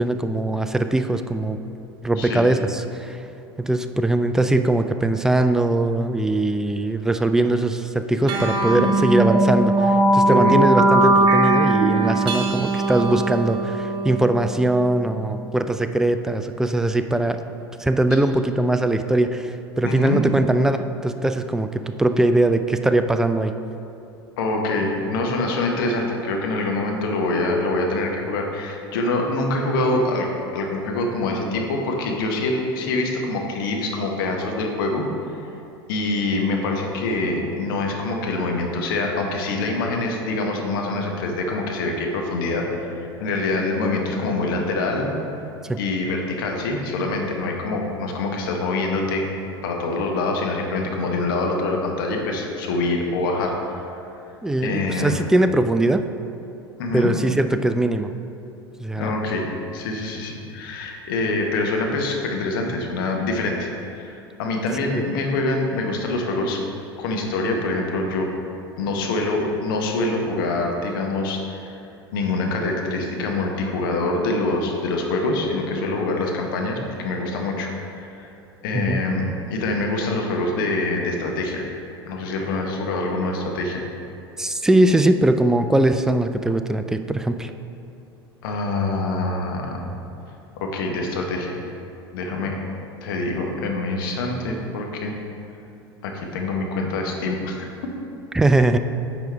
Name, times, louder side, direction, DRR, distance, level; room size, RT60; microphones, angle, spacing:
voice 1, 0.0-1.6 2.0-3.2 3.6-17.4 17.8-23.5 45.7-45.8 54.4-56.0 56.9-58.1 58.8-59.2 64.8-65.0 78.7-79.0 84.4-87.5 98.3-98.8, right 2 dB, 5° right, 9 dB, 0.3 m, -21 dB
voice 2, 2.2-2.5 10.3-10.6 19.8-20.2 24.4-35.0 35.9-45.1 45.8-49.3 49.6-54.0 54.6-55.2 56.8-57.2 59.0-59.5 59.7-66.6 67.0-68.3 68.8-71.8 72.1-78.3 78.6-81.6 82.1-83.8 88.4-89.9 90.6-91.6 92.1-92.5 93.0-95.1 96.0-97.7, left 2 dB, 60° left, 1 dB, 1.0 m, -25 dB
sound 1, 8.3-15.1, right 2 dB, 35° right, 1.0 m, -19 dB
9.0 x 5.0 x 3.4 m, 2.7 s
figure-of-eight pair, 75°, 13 cm